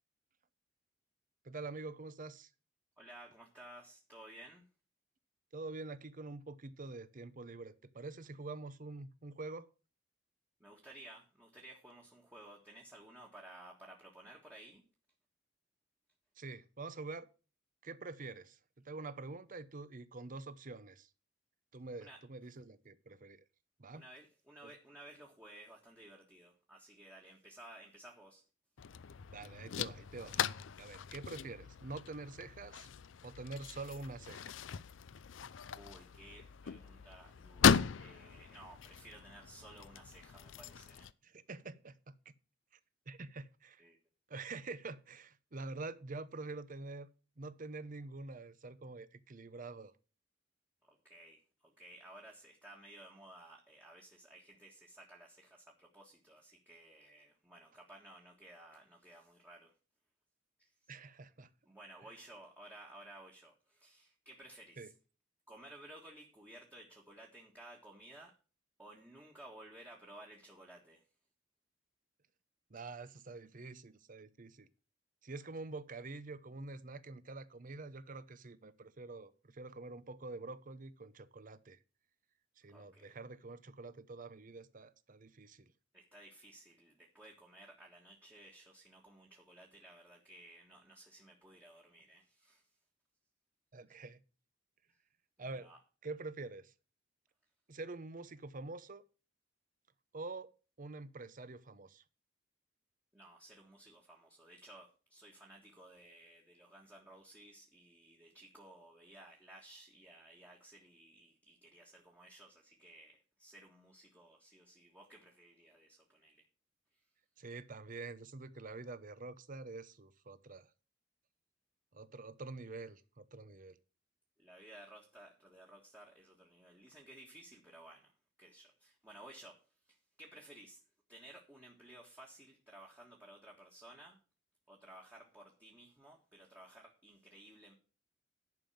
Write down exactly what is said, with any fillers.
¿Qué tal, amigo? ¿Cómo estás? Hola, ¿cómo estás? ¿Todo bien? Todo bien aquí con un poquito de tiempo libre. ¿Te parece si jugamos un, un juego? Me gustaría, me gustaría que juguemos un juego. ¿Tenés alguno para, para proponer por ahí? Sí, vamos a jugar. ¿Qué prefieres? Te hago una pregunta y tú y con dos opciones. Tú me, Una, tú me dices la que preferías. una ¿Va? vez, una vez, una vez lo jugué, es bastante divertido. Así que dale, empezá, empezás vos. Dale, ahí te va, ahí te va. A ver, ¿qué prefieres? ¿No tener cejas o tener solo una ceja? Uy, qué pregunta dura. Eh, no, prefiero tener solo una ceja, me parece. Sí. La verdad, yo prefiero tener, no tener ninguna, estar como equilibrado. Ok, ok. Ahora se está medio de moda. Eh, a veces hay gente que se saca las cejas a propósito, así que, bueno, capaz no, no queda, no queda muy raro. Bueno, voy yo, ahora, ahora voy yo. ¿Qué preferís? Sí. ¿Comer brócoli cubierto de chocolate en cada comida o nunca volver a probar el chocolate? No, eso está difícil, está difícil. Si es como un bocadillo, como un snack en cada comida, yo creo que sí, me prefiero, prefiero comer un poco de brócoli con chocolate. Si no, Ok, dejar de comer chocolate toda mi vida está, está difícil. está difícil. Después de comer a la noche, yo si no como un chocolate, la verdad que no, no sé si me puedo ir a dormir, ¿eh? Ok. A Bueno, ver, ah, ¿qué prefieres? ¿Ser un músico famoso o un empresario famoso? no, ser un músico famoso. De hecho, soy fanático de, de los Guns N' Roses y de chico veía a Slash y a, y a Axel y, y- y quería ser como ellos, así que ser un músico sí o sí. ¿Vos qué preferirías de eso, ponele? Sí, también. Yo siento que la vida de rockstar es uf, otra, otro, otro nivel, otro nivel. La vida de Rockstar, de Rockstar es otro nivel. Dicen que es difícil, pero bueno, qué sé yo. Bueno, voy yo. ¿Qué preferís? ¿Tener un empleo fácil trabajando para otra persona o trabajar por ti mismo, pero trabajar increíble?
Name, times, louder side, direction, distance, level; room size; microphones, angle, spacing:
voice 1, 1.4-2.5 5.5-9.7 16.4-17.3 17.8-18.6 18.8-21.1 21.7-23.4 23.8-24.0 24.6-24.7 29.3-30.4 30.8-32.9 33.2-34.6 41.2-42.2 43.1-43.8 44.3-47.1 47.4-49.9 60.9-61.5 64.8-64.9 72.7-74.7 75.2-81.8 82.6-85.7 93.7-94.2 95.4-95.7 96.0-96.7 97.7-99.0 100.1-100.5 100.8-102.0 117.4-120.7 121.9-123.8, right 3 dB, 45° right, 0.8 m, -46 dB
voice 2, 3.0-4.7 10.6-14.8 22.0-22.2 23.9-28.4 35.7-41.1 43.8-44.0 50.8-59.7 60.6-61.0 61.6-64.9 65.5-68.3 68.8-71.0 82.7-83.1 85.9-92.7 94.9-95.0 95.4-95.8 103.1-116.4 116.9-117.0 124.4-128.1 128.4-129.6 129.8-130.8 131.1-134.2 134.7-137.7, right 1 dB, 10° right, 1.6 m, -56 dB
sound 1, 28.8-41.1, left 7 dB, 90° left, 0.5 m, -37 dB
11.0 x 5.5 x 7.1 m
head